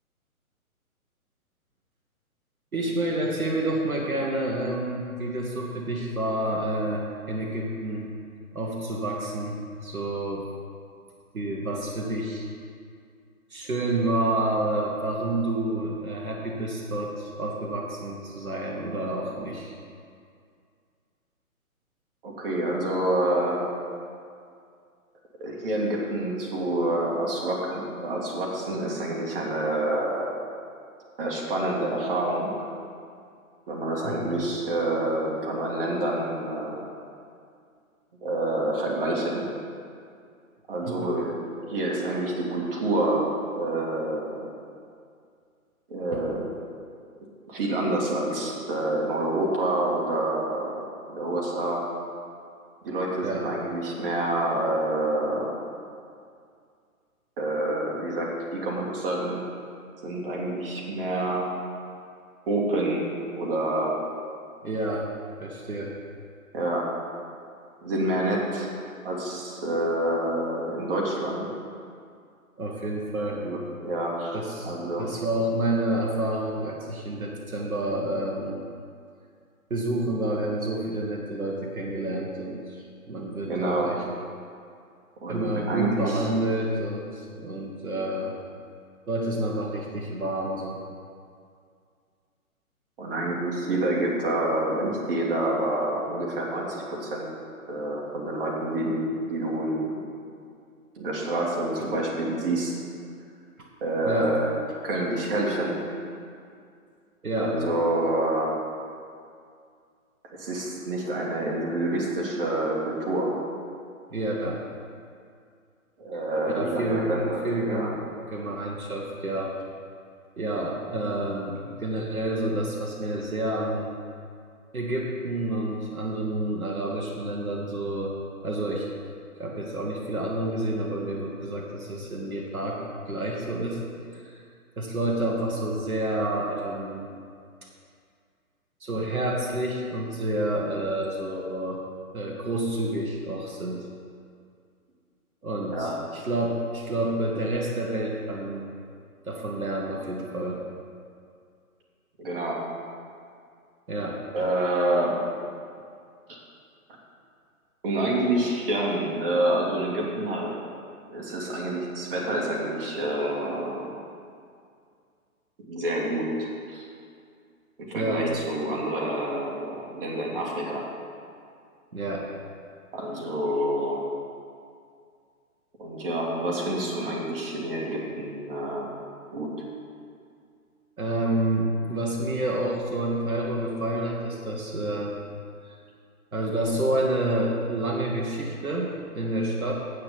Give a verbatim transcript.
Ich meine, erzähl mir doch mal gerne, ähm, wie das so für dich war, äh, in Ägypten aufzuwachsen. So, wie, was für dich schön war, warum du äh, happy bist, dort aufgewachsen zu sein oder auch nicht. Okay, also äh, hier in Ägypten zu äh, auszuwachsen, auszuwachsen ist eigentlich eine äh, spannende Erfahrung, weil man das eigentlich äh, mit anderen Ländern äh, äh, vergleichen. Also hier ist eigentlich die Kultur äh, äh, viel anders als äh, in Europa oder in der U S A. Die Leute sind Ja, eigentlich mehr, äh, äh, wie sagt, wie kann man das sagen, sind eigentlich mehr open oder ja, verstehe. ja, sind mehr nett als äh, in Deutschland. Auf jeden Fall. Also, ja, Das, also, das war auch meine Erfahrung, als ich im Dezember ähm, besuchen war. Wir haben so viele nette Leute kennengelernt und man wird auch genau. echt Und immer gut eigentlich, behandelt und, und äh, dort ist man einfach richtig warm. So. und eigentlich jeder gibt da, nicht jeder, aber ungefähr neunzig Prozent äh, von den Leuten, die, die du in der Straße zum Beispiel siehst, Ja, äh, können dich helfen. ja, Also äh, es ist nicht eine individualistische Kultur. ja, da. Ja, Äh, viel, Länder, viel ja. Gem Gemeinschaft, ja. Ja, ähm, generell so das, was mir sehr an Ägypten und anderen arabischen Ländern so, also ich, ich habe jetzt auch nicht viele andere gesehen, aber mir wurde gesagt, dass es im Irak gleich so ist, dass Leute einfach so sehr ähm, so herzlich und sehr äh, so äh, großzügig auch sind. Und Ja, ich glaube, ich glaube, der Rest der Welt kann davon lernen, auf jeden Fall. genau. Ja, Äh, und eigentlich, ja, äh, also in Ägypten äh, es ist eigentlich, das Wetter ist eigentlich äh, sehr gut im ja, Vergleich zu anderen Ländern in Afrika. ja. Also, und ja, was findest du eigentlich hier in Ägypten äh, gut? Ähm, was mir auch so in Kairo gefallen hat, ist, dass, äh, also das ist so eine lange Geschichte in der Stadt.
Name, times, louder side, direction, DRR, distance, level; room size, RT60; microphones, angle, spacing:
voice 1, 2.7-8.1 8.5-10.5 11.3-12.5 13.5-19.7 34.0-34.3 40.8-41.0 46.1-46.2 53.2-53.4 64.6-65.1 65.4-65.9 72.6-73.4 74.3-78.6 79.7-84.0 85.3-88.4 89.1-90.8 104.0-104.3 107.2-107.6 114.1-114.6 116.5-117.2 117.4-118.0 118.3-119.5 120.4-123.9 124.7-128.1 128.4-128.9 129.4-133.8 134.1-134.4 134.8-137.1 138.8-141.8 142.1-143.9 145.4-148.7 149.2-150.6 153.9-154.2 167.9-168.3 171.9-172.3 181.0-185.2 185.6-185.8 186.3-189.7, right 1 dB, 70° right, -2 dB, 1.5 m, -29 dB
voice 2, 22.2-23.7 25.4-30.3 31.2-32.5 33.7-36.8 38.2-39.5 40.7-41.3 41.7-44.5 45.9-46.5 47.4-50.8 51.1-51.8 52.8-55.6 57.4-59.4 60.0-61.5 62.5-63.9 66.5-66.9 67.8-68.7 69.0-71.5 73.3-74.4 74.6-75.1 83.5-83.9 85.2-86.3 93.0-97.3 97.7-100.0 101.0-102.7 103.8-104.5 104.8-105.8 107.4-108.6 110.3-113.3 116.0-117.9 145.7-145.9 152.2-152.6 154.3-155.2 157.8-160.5 161.0-164.0 165.6-166.9 167.8-170.9 172.9-174.0 175.8-178.9 179.3-179.5, right 1 dB, 40° right, -3 dB, 1.9 m, -27 dB
8.5 x 6.2 x 7.1 m, 2.3 s
figure-of-eight pair, 135°, 44 cm